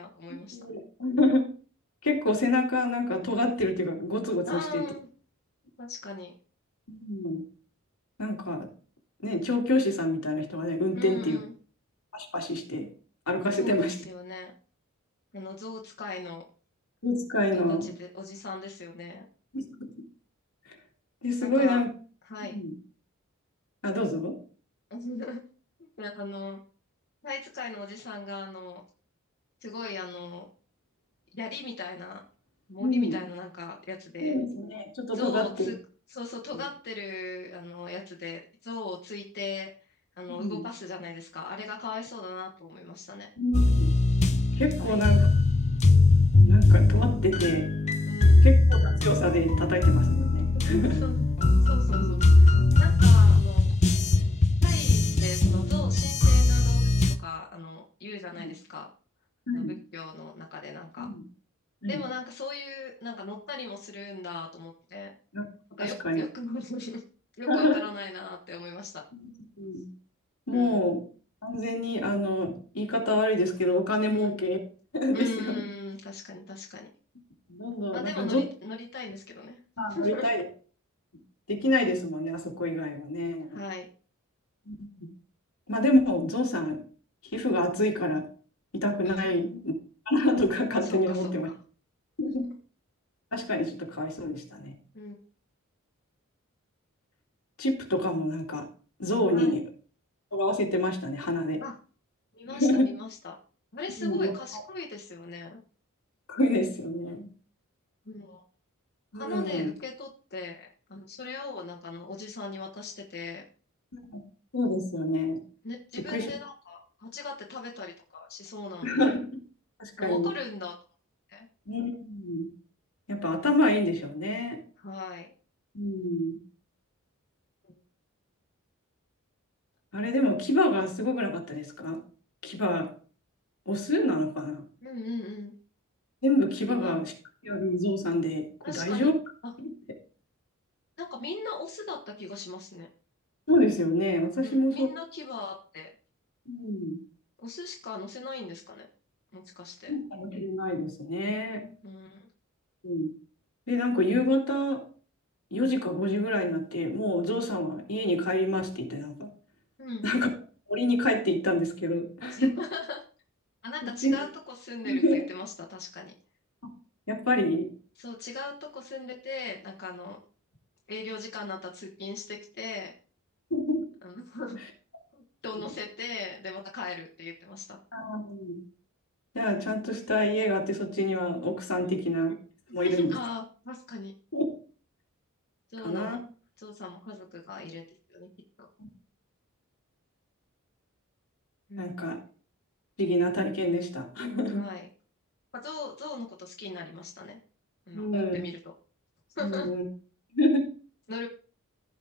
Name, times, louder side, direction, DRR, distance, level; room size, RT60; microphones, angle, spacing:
voice 1, 0.0-0.6 4.5-5.1 5.8-6.3 10.9-11.5 13.5-14.6 15.3-16.4 17.5-19.2 21.4-21.8 22.2-22.6 24.9-25.4 25.8-26.6 27.2-28.8 29.6-30.5 31.3-32.2 32.7-34.3 35.1-35.7 36.1-39.7 40.2-43.3 44.8-45.0 48.1-48.5 50.5-51.2 51.6-53.7 54.6-58.9 59.5-59.6 59.9-61.1 61.8-65.2 65.8-67.0 67.4-69.0 69.6-69.7 70.5-70.9 74.1-74.4 75.1-76.9 77.9-80.3 83.5-83.9 89.0-89.3 90.8-91.3 94.9-95.2 99.3-99.6 101.6-101.7 102.3-103.4 103.7-105.6 108.0-108.4 109.1-113.4 115.6-119.2 120.0-120.7 121.3-121.5 124.8-125.3 134.8-135.5 136.8-136.9 138.6-139.1 139.4-139.5 141.0-142.9 144.4-145.9 147.4-148.9 149.3-149.9 151.8-152.3 159.8-160.1 162.2-163.0 163.6-166.1 168.0-170.2 170.9-172.9 174.0-174.6 175.1-177.8 181.8-182.0 182.8-184.1 185.7-186.2 186.6-188.3 188.6-188.7 191.7-192.1 194.5-194.9 195.5-197.4 197.9-198.6 199.3-199.7 201.1-201.3, left 4 dB, 50° left, -1 dB, 1.4 m, -39 dB
voice 2, 0.5-1.5 2.0-4.8 6.9-7.4 8.2-8.7 9.2-11.4 12.1-12.9 13.3-13.9 17.0-17.9 19.5-20.0 21.2-21.9 22.4-22.7 23.8-24.4 32.8-33.2 34.2-35.7 36.5-36.6 40.3-40.6 43.4-43.9 44.6-45.3 46.5-47.7 48.4-50.9 52.0-52.2 58.4-58.5 59.5-59.8 61.0-61.2 61.8-62.0 65.3-65.5 65.8-66.3 67.5-67.8 69.1-69.3 69.6-69.9 70.5-71.0 71.4-74.6 74.9-75.6 77.5-78.4 79.8-80.5 81.5-83.5 84.7-85.1 85.7-86.8 87.3-88.3 88.7-89.7 90.1-91.5 92.2-92.5 93.3-94.8 97.6-98.7 99.0-99.6 100.3-101.6 102.5-102.9 103.9-104.6 106.3-107.3 109.1-109.7 114.0-114.2 114.5-115.4 116.0-116.3 118.8-119.3 119.8-120.3 121.7-122.5 123.1-124.6 125.7-126.4 129.9-132.0 132.4-132.9 133.7-134.6 136.2-137.1 137.4-139.1 139.6-139.7 143.5-144.9 146.5-147.0 149.9-151.7 152.8-153.1 153.7-154.8 155.5-159.3 160.0-160.3 160.7-162.5 163.8-164.2 164.8-165.3 166.6-166.7 167.1-167.7 173.5-173.8 177.9-178.6 179.3-182.3 182.7-183.2 184.3-184.5 185.8-186.2 188.8-188.9 191.8-192.2 193.0-194.7 197.9-198.4 199.4-199.8 200.3-200.7, left 1 dB, 85° left, 1 dB, 2.5 m, -27 dB
sound 1, 43.5-57.2, left 2 dB, 35° left, 0.6 m, -20 dB
15.5 x 5.2 x 3.5 m, 0.38 s
head